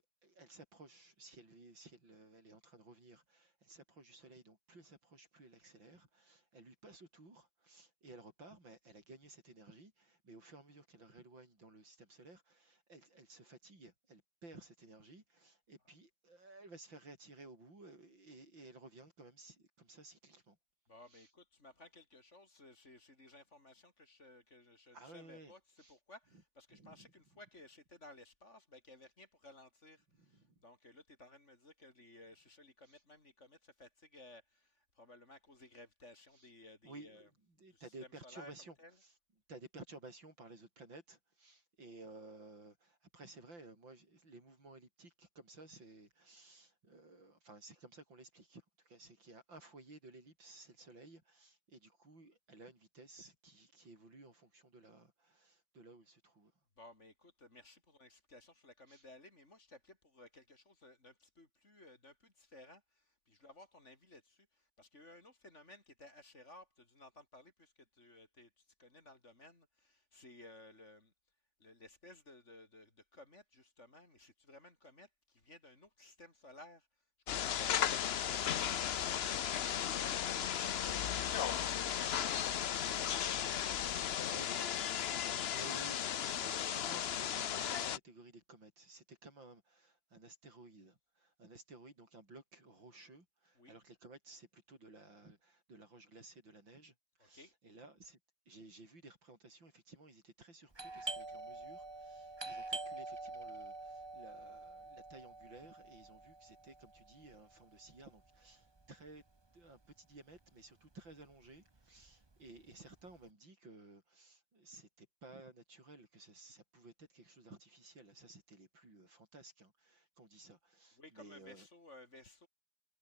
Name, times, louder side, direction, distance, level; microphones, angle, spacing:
voice 1, 0.2-20.6 21.1-21.3 24.9-26.0 26.7-27.1 30.2-30.6 32.9-33.0 36.3-36.5 36.8-37.3 37.6-38.7 39.0-39.1 39.5-56.5 58.9-59.1 84.3-84.5 85.5-98.2 98.5-109.2 109.5-121.7, right 2 dB, 80° right, 7.9 m, -56 dB
voice 2, 20.9-37.3 37.7-38.0 38.2-38.5 38.8-38.9 56.8-71.3 71.6-85.2 93.6-93.7 97.2-97.5 121.0-122.5, left 2 dB, 35° left, 4.6 m, -58 dB
sound 1, 77.3-88.0, left 9 dB, 75° left, 0.5 m, -35 dB
Doorbell, 100.7-110.1 110.4-110.5 111.1-111.5 111.8-113.2, right 2 dB, 15° right, 1.1 m, -47 dB
omnidirectional pair, 2.0 m